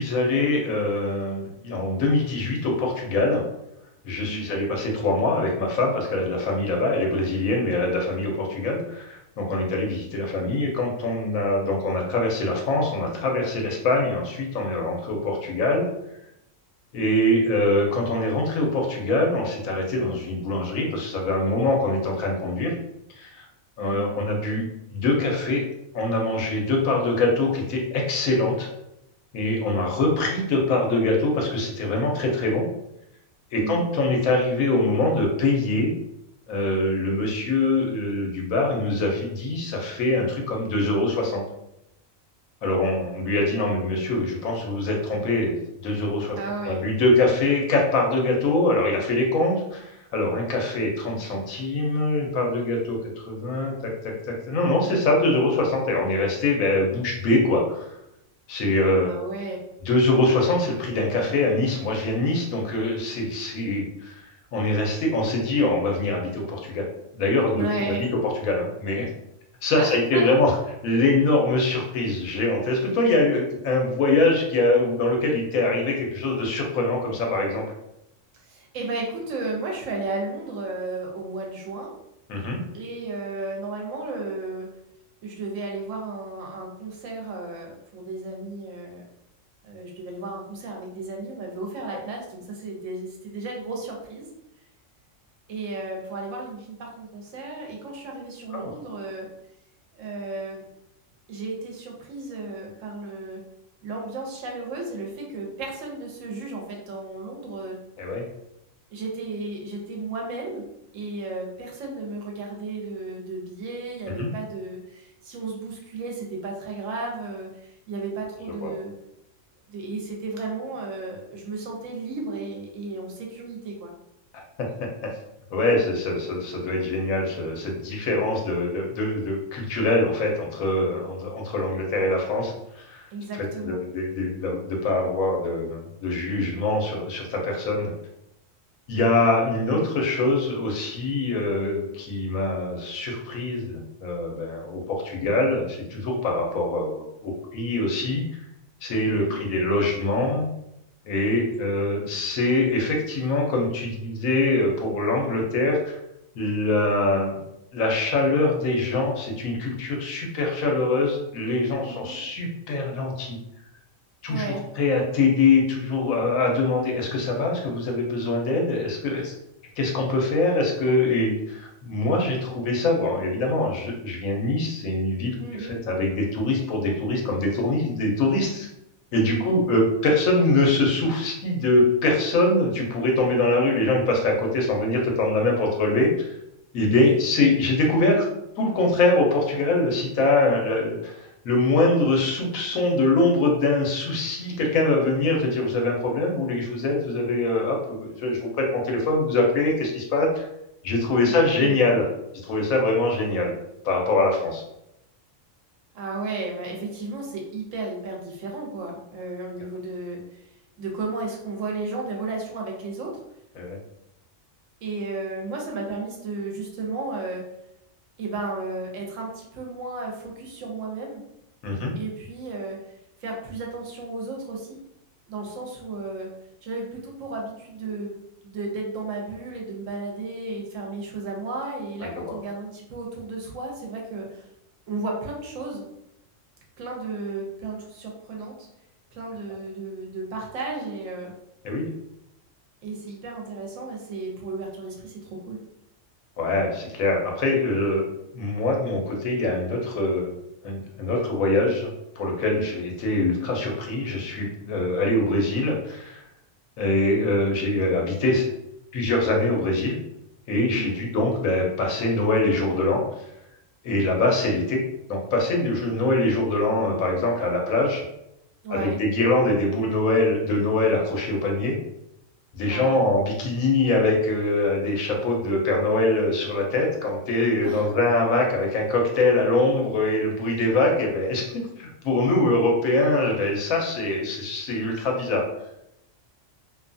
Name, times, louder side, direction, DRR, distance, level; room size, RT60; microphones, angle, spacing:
voice 1, 0.0-3.4 4.0-15.8 16.9-22.7 23.2-23.5 23.8-24.6 24.9-25.7 25.9-28.7 29.3-32.7 33.5-35.9 36.5-41.4 42.6-45.6 45.8-46.4 46.6-54.1 54.5-57.9 58.5-59.1 59.9-64.3 64.5-66.9 67.1-67.9 68.4-69.1 69.6-70.5 70.8-77.6 82.3-82.6 98.5-98.7 108.0-108.2 114.2-114.3 118.6-118.7 125.5-133.0 133.6-137.9 138.9-148.4 148.8-150.5 151.1-156.0 156.4-157.4 157.7-163.4 164.2-169.3 169.8-178.7 179.1-186.3 186.7-188.2 188.6-200.4 200.8-202.1 202.4-203.5 203.8-204.6 213.6-213.8 221.6-221.9 232.0-232.4 241.6-241.9 246.4-250.4 250.6-251.9 252.2-256.2 256.8-258.5 258.9-260.0 260.5-263.0 263.8-264.8 265.1-268.0 268.7-271.8 272.5-285.4, left 2 dB, 90° left, 1 dB, 1.1 m, -23 dB
voice 2, 4.3-4.7 23.9-24.3 33.6-33.9 46.4-46.9 59.0-59.6 67.5-68.1 69.7-70.3 78.4-81.9 82.7-84.7 85.2-89.0 89.6-94.3 95.5-99.3 99.9-100.6 101.3-103.4 103.8-107.8 108.9-110.6 110.9-118.9 119.7-123.9 133.1-133.8 139.4-139.9 149.2-149.5 161.8-162.2 164.3-164.7 175.4-175.8 179.2-179.6 186.9-187.1 201.2-201.8 205.9-210.4 210.8-213.2 214.8-217.4 218.2-221.2 222.0-222.8 223.2-224.8 225.3-226.3 226.6-228.1 228.4-234.5 234.9-235.8 236.8-238.7 239.1-241.3 242.8-245.6 252.5-252.8 260.7-261.0 268.6-269.0 272.6-273.0 277.6-277.9, right 3 dB, 75° right, 0 dB, 1.0 m, -33 dB
2.6 x 2.2 x 2.5 m, 0.82 s
omnidirectional pair, 1.4 m